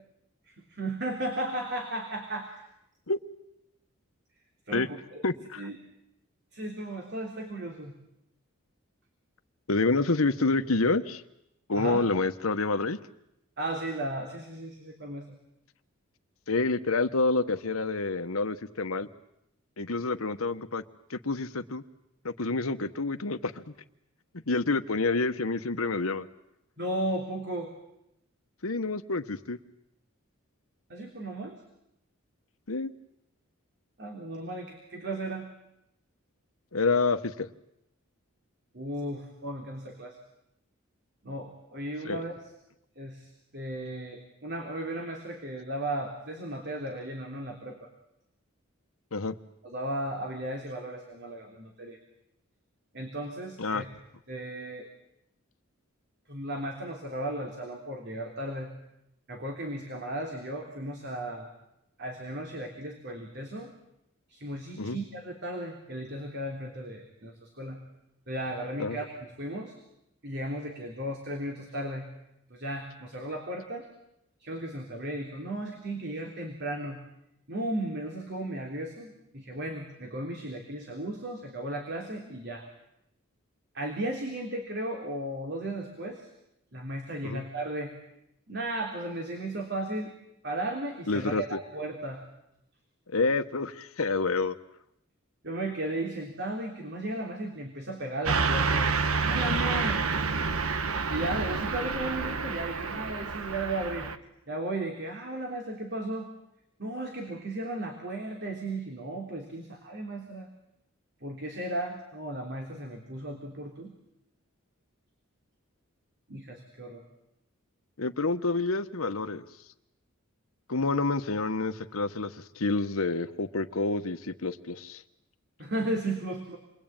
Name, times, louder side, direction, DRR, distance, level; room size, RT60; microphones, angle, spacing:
voice 1, 0.7-2.6 4.7-5.2 5.6-5.8 6.5-7.9 11.7-12.1 13.6-15.3 26.8-27.7 30.9-31.6 34.0-35.5 38.7-40.2 41.2-42.3 43.0-47.9 49.6-52.0 52.9-53.9 54.3-54.9 56.3-58.7 59.3-61.5 62.0-63.7 64.3-67.8 68.3-69.7 70.2-72.1 72.5-73.9 74.4-77.0 77.5-82.7 83.7-86.3 86.7-87.9 88.5-90.1 90.4-92.2 95.4-100.0 101.1-104.1 104.5-106.3 106.8-110.5 111.2-113.9 116.3-117.0 125.6-126.6, right 1 dB, 55° right, 2 dB, 3.5 m, -35 dB
voice 2, 5.2-5.7 9.7-11.2 11.7-13.0 16.5-19.1 19.8-20.8 21.1-21.8 22.2-23.6 24.5-26.3 28.6-29.6 32.7-32.9 36.7-37.5 42.0-42.2 49.1-49.3 53.6-53.8 64.8-65.0 68.8-69.0 87.2-87.4 91.1-91.6 93.1-94.6 118.0-119.4 120.7-125.0, left 3 dB, 80° left, 9 dB, 1.3 m, -28 dB
Car passing by / Truck, 98.3-104.2, right 4 dB, 85° right, 1.4 m, -28 dB
28.5 x 22.5 x 9.0 m, 0.83 s
head